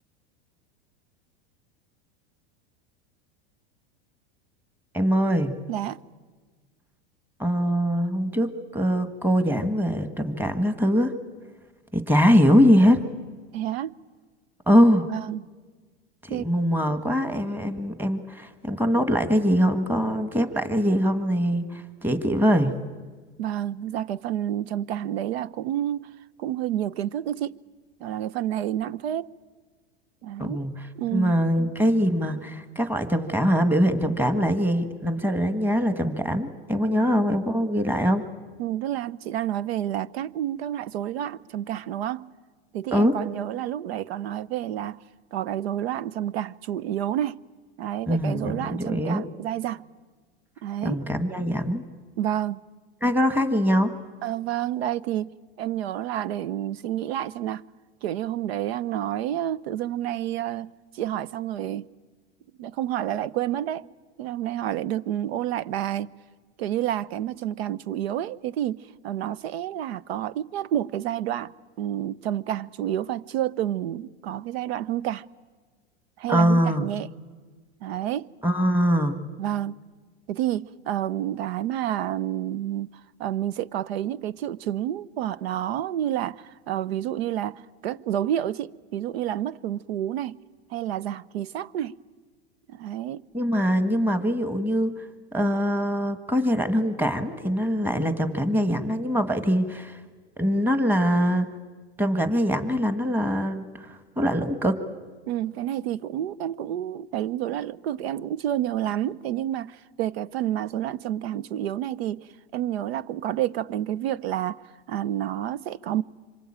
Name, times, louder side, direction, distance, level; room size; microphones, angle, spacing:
voice 1, 4.9-5.6 7.4-11.1 11.9-13.0 14.7-15.1 16.3-22.7 30.4-30.8 31.1-38.2 42.9-43.2 48.1-49.2 50.8-51.8 53.0-53.9 76.3-76.9 78.4-79.2 93.3-95.0 95.3-100.0 100.4-101.5 102.0-104.8, equal, 5° right, 1.6 m, -23 dB
voice 2, 5.7-6.0 13.5-13.9 15.1-15.4 16.3-16.5 23.4-26.1 26.4-27.5 28.0-29.3 30.2-30.6 31.0-31.3 36.9-37.1 38.6-42.3 42.7-45.0 45.3-47.4 47.8-49.8 50.6-51.0 52.2-52.6 54.2-55.3 55.6-57.6 58.0-61.9 62.6-63.9 64.2-66.1 66.6-71.5 71.8-75.2 76.2-77.1 77.8-78.3 79.4-79.8 80.3-82.9 83.2-90.4 90.7-91.9 92.7-93.2 105.3-112.3 112.5-114.6 114.9-116.0, right 11 dB, 80° right, 0.9 m, -29 dB
26.5 x 23.5 x 8.8 m
supercardioid pair, 135°, 31 cm